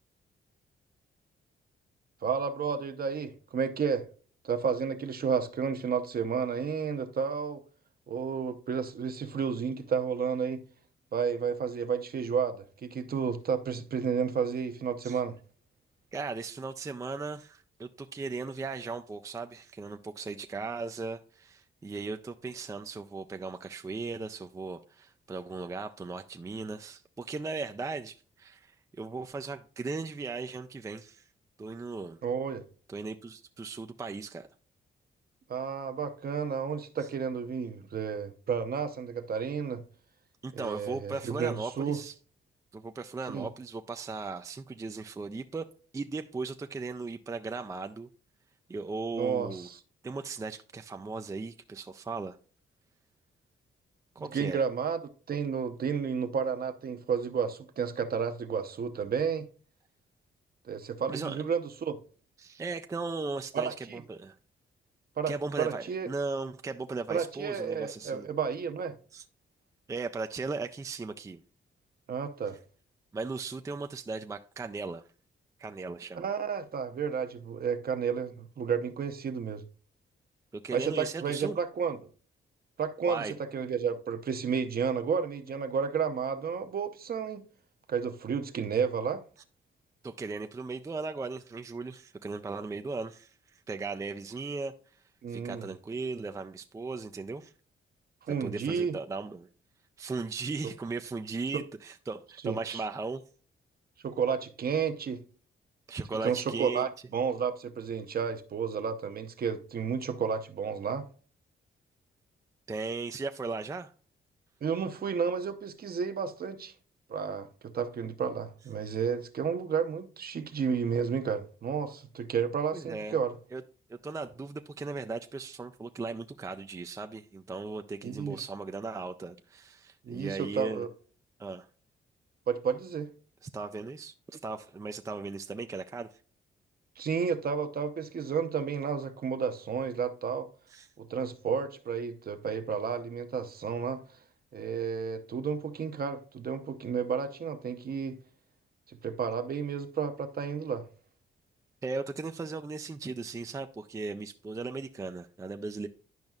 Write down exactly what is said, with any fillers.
Fala, brother, e daí? Como é que é? Tá fazendo aquele churrascão de final de semana ainda, tal? Ou por esse esse friozinho que tá rolando aí, vai vai fazer, vai de feijoada? O que que tu tá pre- pretendendo fazer aí final de semana? Cara, esse final de semana eu tô querendo viajar um pouco, sabe? Querendo um pouco sair de casa. E aí eu tô pensando se eu vou pegar uma cachoeira, se eu vou pra algum lugar, pro norte de Minas. Porque na verdade, eu vou fazer uma grande viagem ano que vem. Tô indo, Olha, tô indo aí pro, pro sul do país, cara. ah, bacana. Onde você tá querendo vir? É, Paraná, Santa Catarina, Então, eu vou é, pra Rio Grande do Sul? Florianópolis. Eu vou pra Sim. Florianópolis, vou passar cinco dias em Floripa e depois eu tô querendo ir pra Gramado. E- Ou Nossa, tem uma outra cidade que é famosa aí que o pessoal fala. Qual que tem é? Gramado, tem no, tem no Paraná, tem Foz do Iguaçu, que tem as Cataratas do Iguaçu também. É, você fala Mas do ó, Rio Grande do Sul. é que tem uma cidade que é bom Paraty. pra, que é Para, bom pra Paraty, levar. é- Não, que é bom pra levar a Paraty esposa, um é, negócio é, é assim. Bahia, não é? É, Paraty ela é aqui em cima aqui. Ah, tá. Mas no sul tem uma outra cidade, uma Canela. Canela chama. Ah, tá, verdade. É, Canela é um lugar bem conhecido mesmo. Tô Mas você querendo tá, ir. Você é do vai viajar sul? para quando? Para quando você Uai. tá querendo viajar? Para esse meio de ano agora? Meio de ano agora, Gramado é uma boa opção, hein? Por causa do frio, diz que neva lá. Tô querendo ir pro meio do ano agora, hein, em julho. Tô querendo ir pra lá no meio do ano. Pegar a nevezinha, ficar Hum, tranquilo, levar minha esposa, entendeu? Pra poder fazer, dar fundir, dar um fundir, cho- comer fundir, cho- to- tomar ch- chimarrão, chocolate quente. Diz que tem uns chocolate chocolates quente. bons lá para você presentear a esposa lá também. Diz que tem muitos chocolates bons lá. Tem. Você já foi lá já? Eu não fui não, mas eu pesquisei bastante para que eu tava querendo ir para lá. Mas é, diz que é um lugar muito chique de ir mesmo, hein, cara? Nossa, tu quer ir para lá Pois sempre que é. hora. Eu, eu tô na dúvida porque, na verdade, o pessoal me falou que lá é muito caro de ir, sabe? Então eu vou ter que desembolsar Isso, uma grana alta. E isso eu aí. tava. Ah, Pode, pode dizer. você tava vendo isso? Você tava, mas você tava vendo isso também, que era caro? Sim, eu tava, eu tava pesquisando também lá as acomodações lá tal, o transporte para ir para ir para lá, a alimentação lá. É, tudo é um pouquinho caro, tudo é um pouquinho, não é baratinho, não. Tem que se preparar bem mesmo para estar indo lá. É, eu tô querendo fazer algo nesse sentido, assim, sabe? Porque minha esposa ela é americana, ela é brasileira.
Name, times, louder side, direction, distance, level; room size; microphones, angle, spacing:
voice 1, 2.2-4.1 4.4-7.6 8.1-10.6 11.1-15.4 32.2-32.6 35.5-39.8 40.5-42.0 43.3-43.5 49.1-49.8 54.2-55.0 55.3-59.4 60.7-62.0 63.5-64.0 65.2-66.1 67.1-69.0 72.1-72.6 76.1-79.6 80.7-82.0 82.8-83.2 83.5-87.4 87.9-89.2 95.2-95.7 98.3-99.0 101.5-101.6 102.4-102.8 104.0-105.2 106.2-111.1 114.6-116.7 117.1-123.3 128.0-128.4 130.0-130.9 132.5-133.1 137.0-140.5 141.0-144.0 144.5-148.2 148.9-150.9, right 6 dB, 50° right, 0.7 m, -31 dB
voice 2, 16.1-31.3 31.6-32.2 32.9-34.5 40.4-42.1 42.7-45.7 45.9-48.1 48.7-49.7 50.0-52.4 54.2-54.6 61.1-61.4 62.4-64.4 65.3-68.3 69.1-69.2 69.9-71.4 73.1-75.0 75.6-76.3 80.5-81.6 83.0-83.3 90.0-94.7 95.3-97.5 98.3-99.5 100.0-103.2 105.9-106.9 112.7-113.9 122.7-123.2 123.5-123.6 123.9-130.9 131.4-131.7 133.4-136.1 140.7-140.9 151.8-155.9, right 3 dB, 15° right, 0.3 m, -37 dB
10.5 x 5.2 x 2.4 m
cardioid pair, 100°, 20 cm